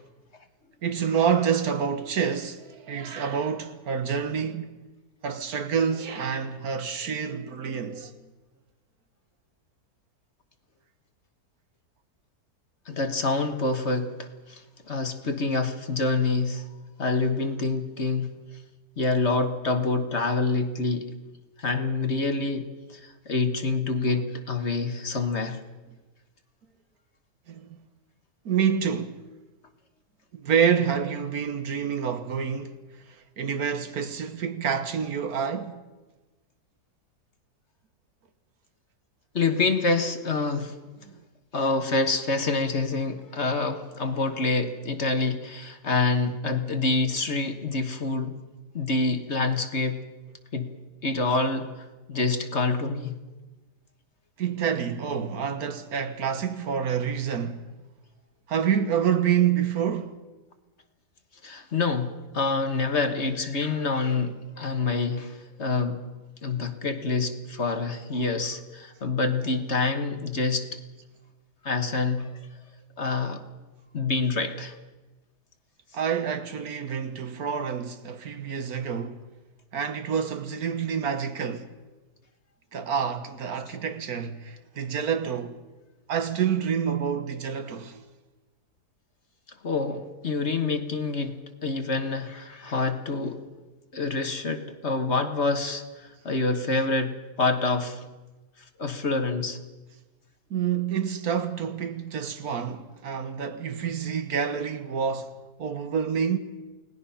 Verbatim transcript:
It's not just about chess, it's about her journey, her struggles, and her sheer brilliance. That sound perfect. Uh, speaking of journeys, I've been thinking a lot about travel lately. I'm really itching to get away somewhere. Me too. Where have you been dreaming of going? Anywhere specific catching your eye? Lupin was uh, uh, felt fascinating uh, about Le- Italy and uh, the history, the food, the landscape. It it all just called to me. Italy. Oh, uh, that's a classic for a reason. Have you ever been before? No, uh, never. It's been on uh, my uh, bucket list for years, but the time just hasn't uh, been right. I actually went to Florence a few years ago and it was absolutely magical. The art, the architecture, the gelato. I still dream about the gelato. Oh, you're making it even hard to reset. Uh, what was uh, your favorite part of, of Florence? Mm, it's tough to pick just one. Um, the Uffizi gallery was overwhelming.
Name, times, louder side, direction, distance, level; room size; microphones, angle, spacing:
voice 1, 0.8-4.8 5.2-8.1 27.5-27.8 28.4-29.2 30.3-32.8 33.4-35.8 41.1-41.2 54.4-57.7 58.5-60.2 75.9-79.2 79.7-81.7 82.7-85.6 86.1-88.0 100.5-105.3 105.6-106.4, right 7 dB, 65° right, 1.6 m, -27 dB
voice 2, 12.9-16.7 17.0-18.3 19.0-21.1 21.6-25.6 39.3-40.7 41.5-48.3 48.7-50.0 50.5-50.7 51.0-53.2 61.4-66.0 66.4-70.7 71.6-72.3 73.0-73.4 73.9-74.7 83.7-83.8 89.6-93.4 93.9-98.0 98.8-99.6, left 3 dB, 45° left, 1.7 m, -27 dB
29.0 x 19.0 x 5.8 m
omnidirectional pair, 1.7 m